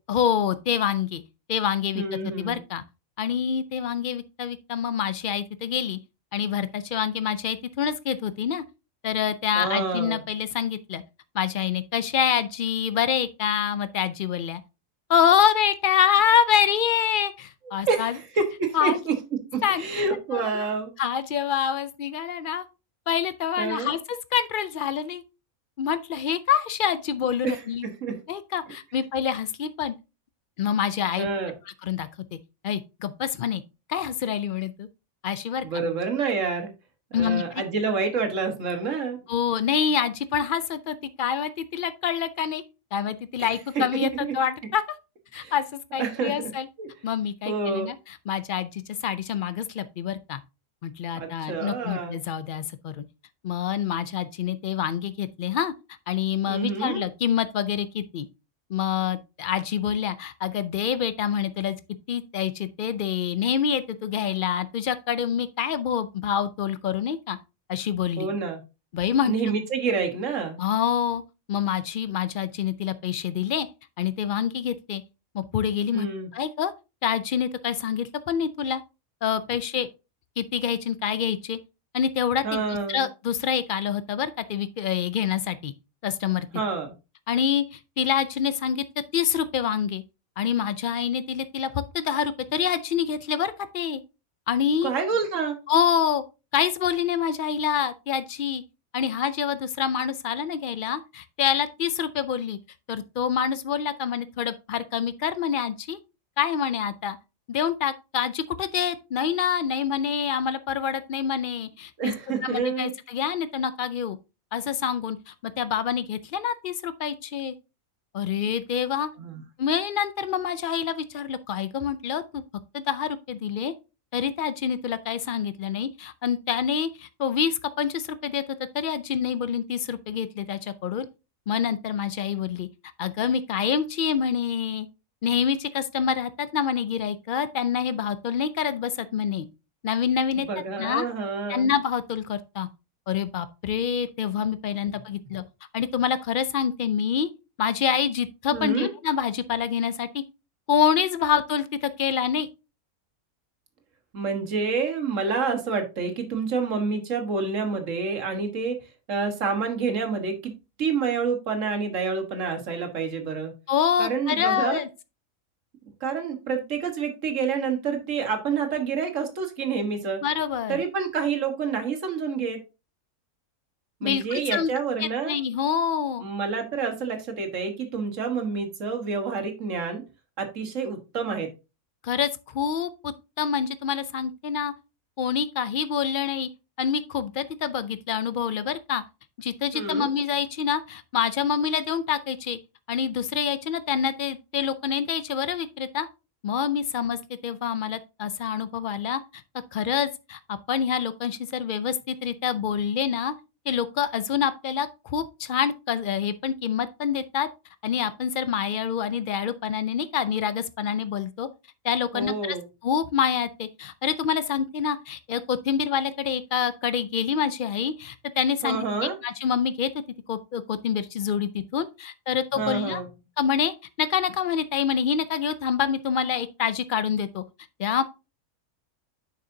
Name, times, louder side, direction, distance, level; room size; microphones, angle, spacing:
voice 1, 0.1-1.2 1.5-2.0 2.4-2.8 3.2-6.0 6.3-8.6 9.0-11.0 11.3-14.6 15.1-18.2 18.7-19.0 19.6-19.8 20.3-20.7 21.0-22.6 23.1-24.0 24.3-25.2 25.8-27.9 28.3-29.9 30.6-31.3 31.8-32.4 32.6-33.6 33.9-34.9 35.2-35.6 37.1-37.4 39.3-42.6 42.9-44.8 45.3-46.7 47.0-50.4 50.8-53.0 53.4-55.7 56.1-58.3 58.7-61.8 62.1-67.4 67.7-68.3 68.9-69.3 70.6-71.2 71.5-73.7 74.0-75.0 75.3-76.1 76.3-76.7 77.0-78.8 79.2-79.9 80.4-81.6 81.9-82.6 82.9-85.7 86.0-86.5 87.3-88.8 89.1-90.0 90.4-94.0 94.5-94.9 95.7-96.2 96.5-98.6 98.9-102.6 102.9-106.0 106.4-107.2 107.5-112.1 112.4-114.2 114.5-117.5 118.1-119.1 119.6-122.4 122.7-123.7 124.1-128.4 128.7-131.1 131.5-132.7 133.0-134.9 135.2-139.5 139.8-140.5 140.8-141.1 141.5-142.7 143.1-145.4 145.7-147.3 147.6-150.2 150.7-152.5 163.7-164.9 170.2-170.8 174.0-174.7 175.0-176.2 182.0-184.7 185.2-186.5 186.8-189.0 189.4-192.6 192.9-196.1 196.4-199.4 199.7-203.3 203.7-207.5 207.8-211.5 211.8-212.6 212.8-218.8 219.2-219.9 220.3-223.0 223.4-227.4 227.8-228.0, left 8 dB, 80° left, 0.4 m, -26 dB
voice 2, 1.9-2.6 9.5-10.2 17.9-19.1 19.5-20.9 23.6-23.9 27.4-27.6 28.0-28.2 31.2-31.5 35.6-36.7 37.1-39.2 43.4-43.5 43.7-44.3 45.3-45.5 46.0-46.5 46.8-46.9 47.4-47.9 51.1-52.2 56.5-57.0 68.2-68.6 69.2-70.6 75.9-76.3 82.4-83.0 86.5-86.9 94.8-95.6 112.0-112.9 119.2-119.4 140.4-141.7 148.5-148.9 154.1-158.8 159.1-160.5 160.8-163.5 164.0-164.8 166.0-170.2 170.7-172.6 174.0-175.4 176.2-180.0 180.4-181.5 189.7-190.1 212.1-212.6 218.6-219.1 222.6-223.1, right 5 dB, 60° right, 1.8 m, -28 dB
9.1 x 6.7 x 2.7 m
omnidirectional pair, 1.5 m